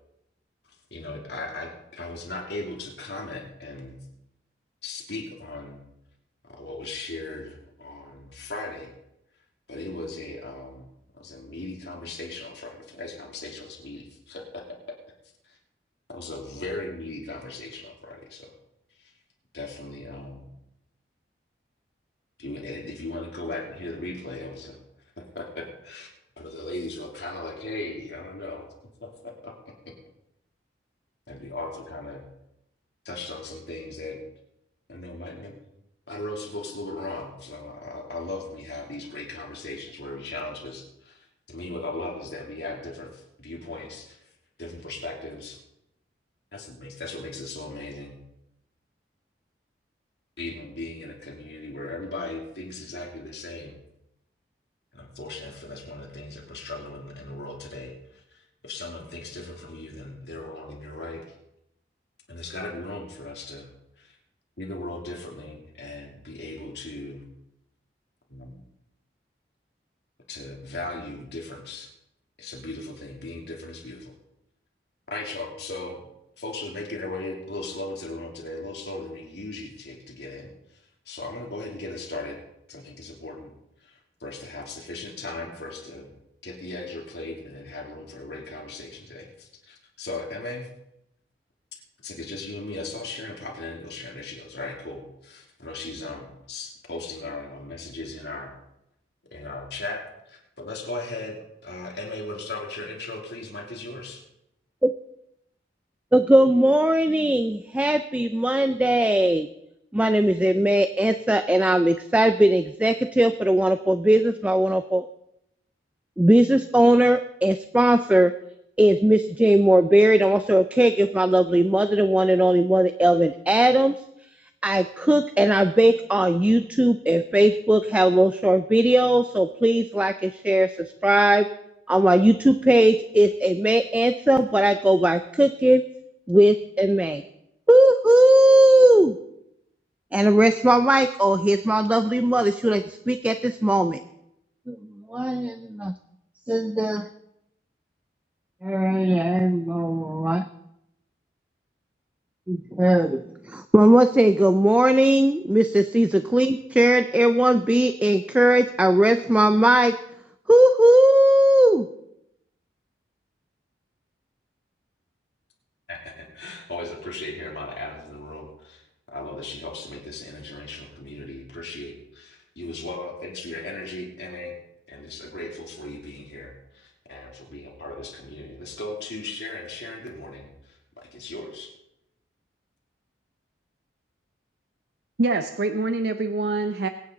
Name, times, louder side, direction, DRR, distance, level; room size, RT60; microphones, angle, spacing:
voice 1, 0.9-4.0 4.8-5.8 6.6-8.9 9.7-10.8 11.2-14.6 16.1-18.5 19.5-20.5 22.4-24.8 25.2-26.1 26.4-28.7 29.0-29.9 31.3-32.3 33.0-34.2 34.9-35.5 36.1-41.2 41.5-44.2 44.6-45.6 46.5-48.2 50.4-53.8 54.9-57.9 58.6-61.2 62.3-63.7 64.0-64.1 64.6-67.2 68.3-68.6 70.3-71.9 72.4-74.1 75.1-76.1 76.4-80.5 81.1-82.4 82.7-83.5 84.2-86.1 86.4-90.7 92.0-98.5 99.3-100.0 100.3-104.2 165.9-168.8 169.1-174.5 174.9-180.5 181.1-181.7, left 2 dB, 70° left, 0 dB, 2.9 m, -37 dB
voice 2, 106.1-109.5 109.9-115.1 116.2-118.3 118.8-124.0 124.6-131.5 131.9-135.8 136.3-137.2 137.7-139.2 140.1-144.0 144.7-144.8 145.1-145.9 146.5-147.1 148.6-150.4 152.5-160.0 160.5-161.9, right 1 dB, 10° right, 10 dB, 0.4 m, -19 dB
voice 3, 185.2-186.9, right 3 dB, 65° right, 9 dB, 0.6 m, -25 dB
23.0 x 9.5 x 3.9 m, 0.80 s
head